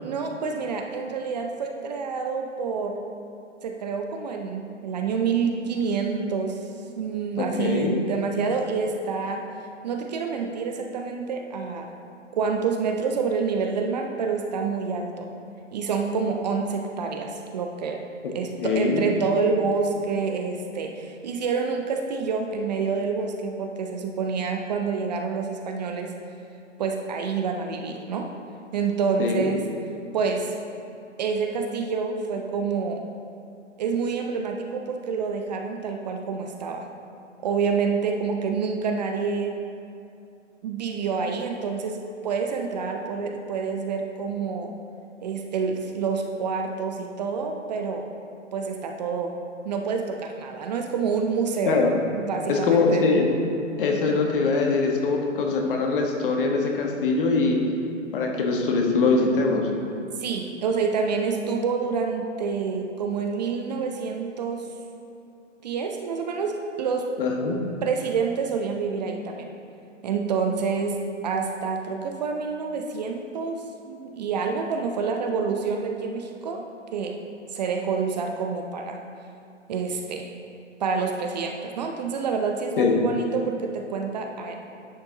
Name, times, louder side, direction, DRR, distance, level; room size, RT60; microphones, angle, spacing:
voice 1, 0.0-3.1 3.6-6.7 7.0-9.4 9.8-11.9 12.3-15.3 15.7-18.0 18.3-26.1 26.8-28.3 28.7-29.7 30.1-30.5 31.2-33.1 33.8-36.9 37.4-39.6 40.6-44.7 45.2-48.1 48.5-49.4 49.6-51.8 52.1-53.0 60.2-64.7 65.6-67.1 67.8-69.5 70.0-76.6 76.9-77.2 77.5-79.0 79.7-80.3 80.8-84.6, right 5 dB, 35° right, 3 dB, 0.6 m, -27 dB
voice 2, 7.4-7.9 18.6-19.1 29.2-29.5 51.6-51.9 52.5-53.3 53.8-57.6 58.1-59.7 67.2-67.6 82.8-83.0, left 4 dB, 45° left, 1 dB, 1.4 m, -22 dB
10.5 x 7.7 x 2.9 m, 2.7 s
figure-of-eight pair, 125°, 37 cm